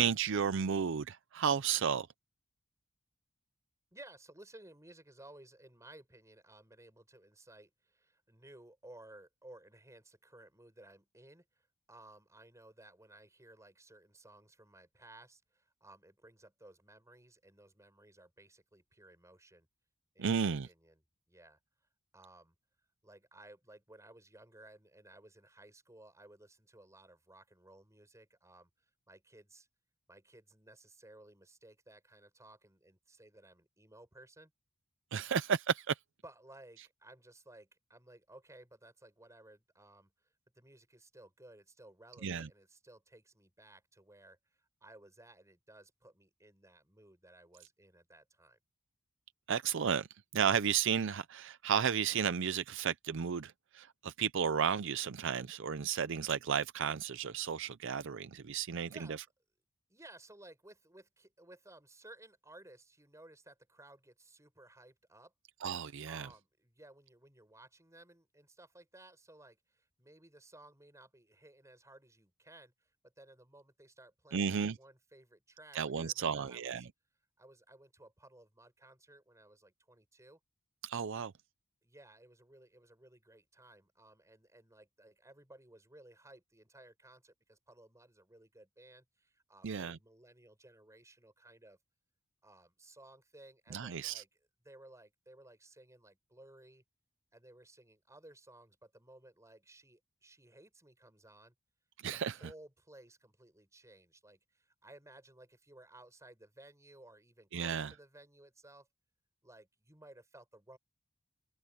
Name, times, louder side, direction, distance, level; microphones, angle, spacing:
voice 1, 0.0-2.1 20.2-20.7 35.1-36.0 42.2-42.5 49.5-50.1 50.3-58.9 65.6-66.3 74.3-74.8 75.7-76.9 80.8-81.3 89.6-90.0 93.7-94.2 102.0-102.3 107.5-107.9, right 7 dB, 65° right, 0.5 m, -33 dB
voice 2, 3.9-19.7 20.1-21.0 21.3-21.6 22.1-22.6 23.0-28.7 29.1-29.7 30.1-34.5 36.2-48.6 58.9-59.2 59.9-65.3 66.1-76.9 77.4-80.4 81.8-91.8 92.4-94.3 94.6-96.8 97.3-101.5 102.0-108.9 109.4-110.8, right 1 dB, 15° right, 7.7 m, -58 dB
head